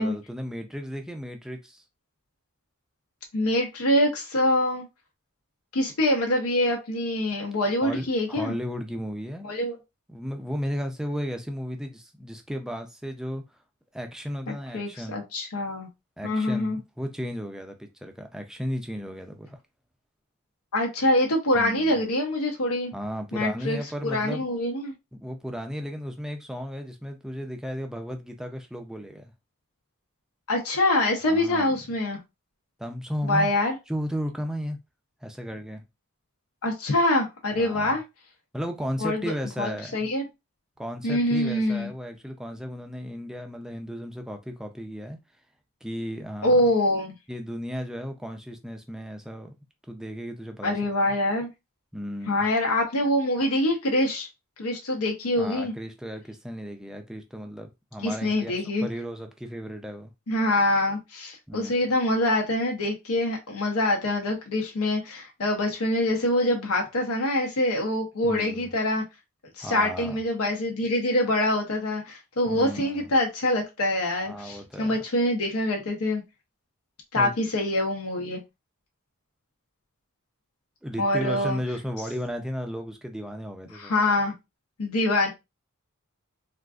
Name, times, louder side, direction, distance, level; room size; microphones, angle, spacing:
voice 1, 0.0-1.8 7.8-9.5 10.1-13.4 13.9-15.2 16.2-19.6 21.5-22.0 22.9-24.5 25.1-29.2 31.3-31.7 32.8-33.5 33.9-34.8 35.2-35.8 37.5-38.0 38.5-39.9 40.8-45.2 45.8-46.7 47.3-49.5 49.9-50.8 51.9-52.5 55.4-58.5 58.8-60.1 61.5-61.7 68.2-68.7 69.6-70.2 72.5-73.1 74.3-75.0 77.1-77.3 80.8-83.9, equal, 5° right, 0.4 m, -34 dB
voice 2, 3.3-4.8 5.7-8.5 9.4-9.8 14.5-15.9 16.2-16.8 20.7-22.9 23.3-24.9 30.5-32.2 33.2-33.8 36.6-38.0 39.0-39.3 39.6-40.2 41.0-41.9 46.4-47.1 50.6-51.5 52.3-54.3 54.6-55.7 58.0-58.9 60.3-69.0 69.6-76.2 77.1-78.4 81.0-81.6 83.7-84.3 84.8-85.3, left 1 dB, 85° left, 0.8 m, -25 dB
3.7 x 2.4 x 2.3 m
head